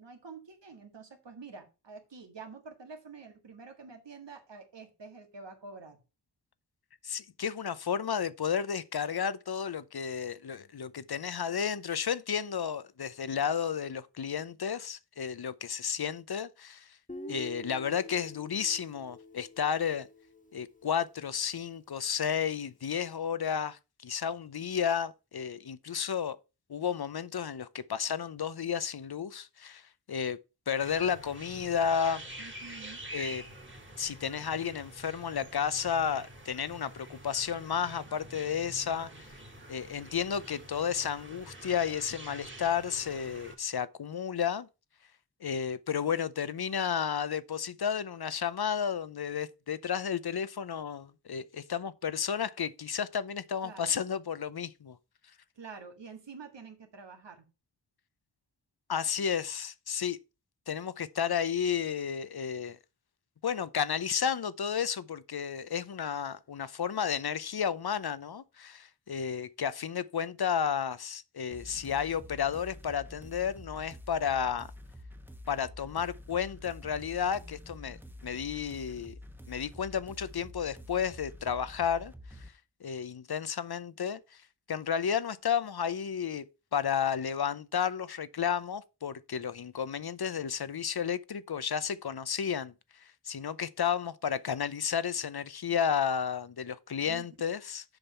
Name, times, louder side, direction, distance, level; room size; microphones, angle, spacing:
voice 1, 0.0-6.0 32.4-33.0 53.6-54.0 55.6-57.5 97.1-97.3, right 4 dB, 90° right, 1.9 m, -48 dB
voice 2, 7.0-16.9 17.3-20.1 20.5-26.4 26.7-29.8 30.1-30.4 30.7-32.2 33.1-33.4 34.0-39.4 39.7-44.7 45.4-55.0 58.9-60.2 60.7-62.8 63.4-74.7 75.5-78.0 78.2-79.1 79.5-82.1 82.8-84.4 84.7-86.4 86.7-97.8, left 7 dB, 60° left, 0.7 m, -32 dB
Guitar, 17.1-21.1, left 1 dB, 20° left, 1.5 m, -47 dB
sound 1, 30.8-43.6, right 1 dB, 30° right, 2.1 m, -47 dB
sound 2, 71.5-82.5, left 1 dB, 5° right, 1.2 m, -48 dB
7.1 x 5.4 x 5.6 m
wide cardioid pair, 50°, 42 cm